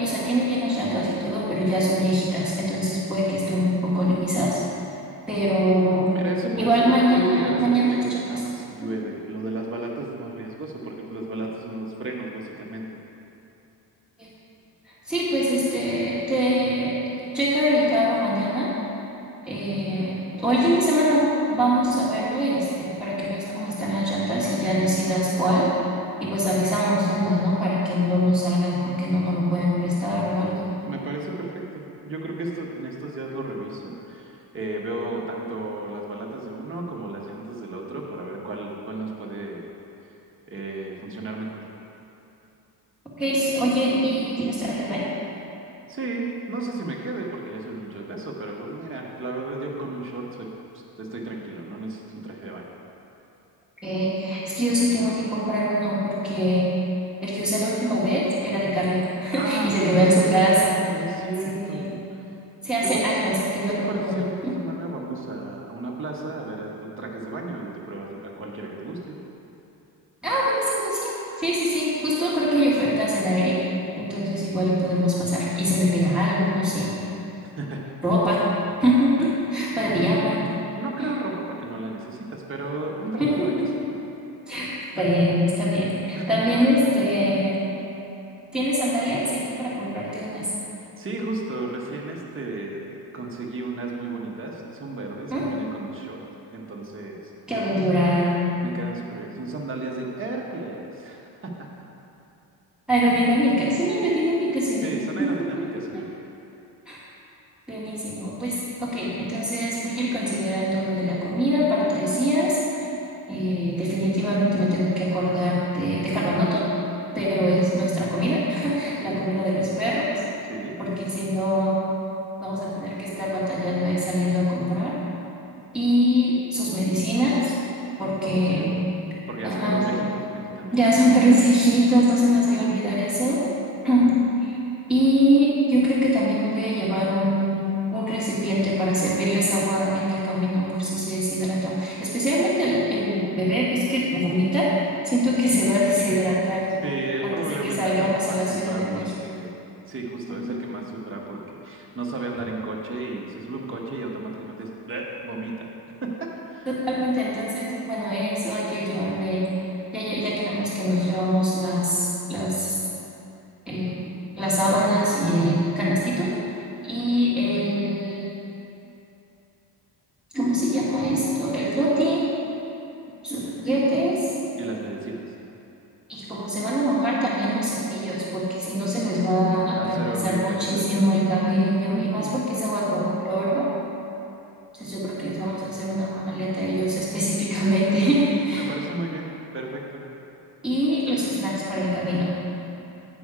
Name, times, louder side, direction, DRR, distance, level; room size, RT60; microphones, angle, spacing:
voice 1, 0.0-4.6 5.3-6.1 6.6-8.2 14.2-14.3 15.1-16.9 17.3-18.7 19.5-21.2 21.5-25.7 26.2-30.7 43.2-45.1 53.8-56.7 57.2-60.7 61.4-61.9 62.6-64.2 70.2-71.1 71.4-73.6 74.0-76.9 78.0-78.4 78.8-80.4 81.0-81.1 83.2-83.7 84.5-87.6 88.5-90.5 95.3-95.5 97.5-98.5 102.9-105.3 105.9-106.0 106.9-107.0 107.7-112.9 113.3-116.7 117.1-120.1 120.8-121.8 122.4-124.9 125.7-127.5 128.0-128.8 129.4-130.0 130.7-133.4 133.8-134.1 134.4-134.6 134.9-146.7 147.2-149.1 150.3-150.5 156.8-159.4 159.9-162.7 163.7-164.0 164.4-166.3 166.8-168.3 170.3-172.3 173.2-174.3 176.1-183.7 184.7-188.7 190.6-192.3, equal, ahead, -9 dB, 1.7 m, -23 dB
voice 2, 6.1-13.0 30.9-39.7 40.5-41.6 45.9-52.7 59.4-60.2 60.6-62.2 62.8-63.2 63.7-69.2 77.6-78.1 79.8-83.6 86.1-86.5 86.8-86.9 90.8-96.2 96.5-97.3 98.6-101.7 104.8-106.1 119.0-119.3 120.5-120.7 128.2-128.6 129.3-131.0 146.8-149.6 149.9-155.7 156.0-156.7 174.6-175.2 179.7-181.0 181.9-182.4 188.5-190.0, right 2 dB, 30° right, -1 dB, 1.1 m, -33 dB
9.6 x 6.1 x 4.9 m, 2.8 s
wide cardioid pair, 165°, 42 cm